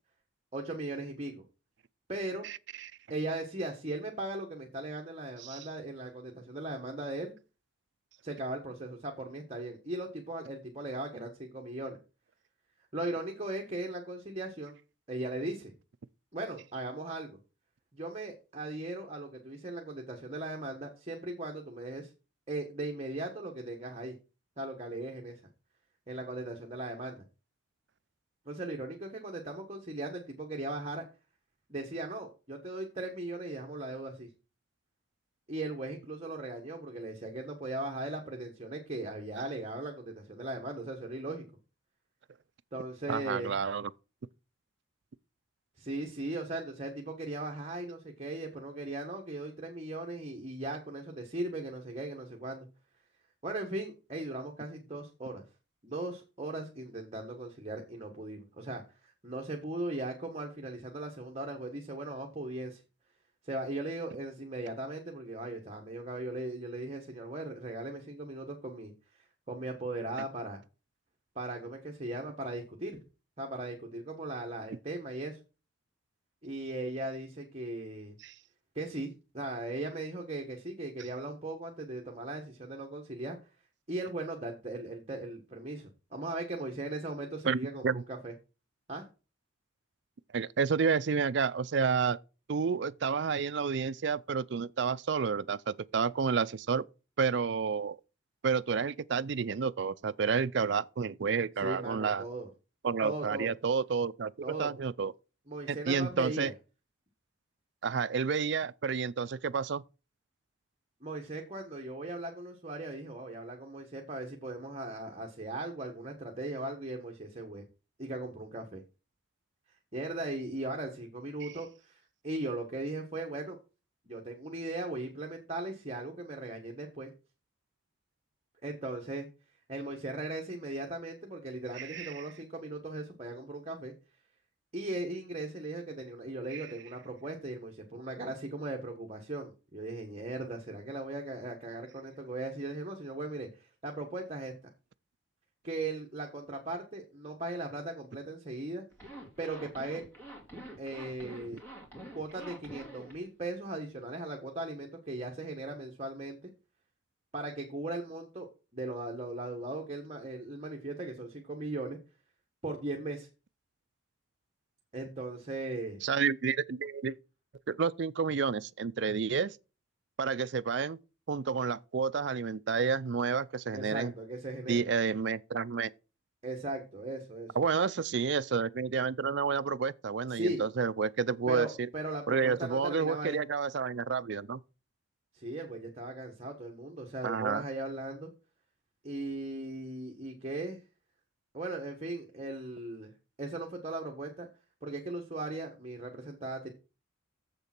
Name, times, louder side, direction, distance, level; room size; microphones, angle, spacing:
voice 1, 0.5-1.4 2.1-2.5 3.1-7.3 8.2-12.0 12.9-14.8 15.1-15.7 16.3-17.4 17.9-22.1 22.5-24.1 24.6-25.4 26.1-27.2 28.5-31.1 31.7-34.3 35.5-41.4 42.7-43.5 45.8-52.7 53.4-55.4 55.8-62.8 63.4-68.9 69.5-70.6 71.3-73.0 73.4-75.4 76.4-78.2 78.7-83.4 83.9-88.3 88.9-89.1 101.6-102.5 103.0-103.5 104.4-104.8 105.5-106.5 111.0-117.6 118.0-118.8 119.9-123.6 124.1-127.1 128.6-129.3 129.7-133.9 134.7-144.5 145.6-148.8 149.4-150.0 150.8-151.6 152.1-156.5 157.3-158.5 158.7-162.0 162.6-163.3 164.9-166.0 173.7-174.8 176.4-177.5 180.3-180.6 181.5-183.4 185.3-188.3 189.0-190.8 191.5-193.1 193.4-194.5 194.8-196.7, right 2 dB, 30° right, 1.3 m, -38 dB
voice 2, 2.4-2.9 5.4-5.7 43.1-43.9 78.2-78.3 87.4-87.6 87.8-88.0 90.3-92.2 92.5-96.9 97.2-98.0 98.4-102.2 102.8-105.1 105.7-106.5 107.8-109.8 121.4-121.5 131.8-132.1 136.5-136.7 166.0-167.2 167.7-169.6 170.2-171.0 171.3-174.1 174.7-175.9 177.6-181.9 182.3-184.6 187.2-187.6, right 5 dB, 60° right, 0.4 m, -30 dB
Zipper (clothing), 148.9-153.2, right 1 dB, 10° left, 2.3 m, -47 dB
7.5 x 6.7 x 6.0 m
head